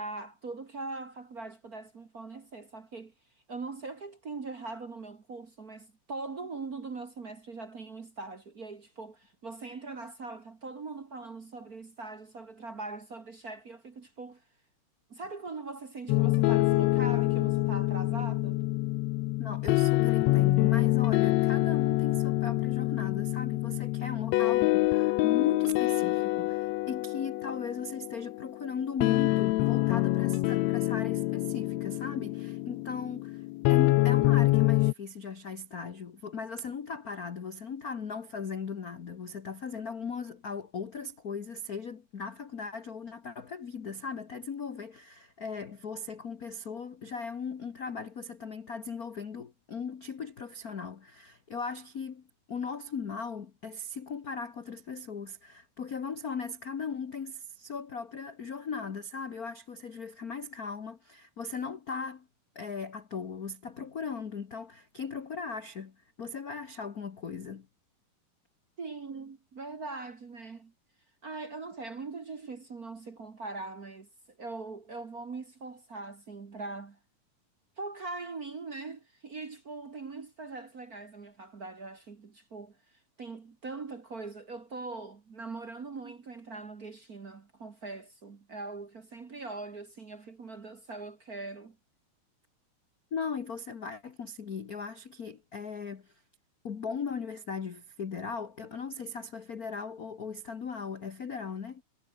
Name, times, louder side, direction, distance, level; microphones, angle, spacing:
voice 1, 0.0-3.1 3.5-14.4 15.1-18.6 68.8-70.7 71.2-74.1 74.4-77.0 77.8-91.8, right 3 dB, 40° right, 1.6 m, -41 dB
sound 1, 16.1-34.9, left 18 dB, 75° left, 1.6 m, -26 dB
voice 2, 19.4-62.3 62.5-67.7 93.1-96.1 96.6-101.8, left 5 dB, 55° left, 1.0 m, -38 dB
omnidirectional pair, 3.6 m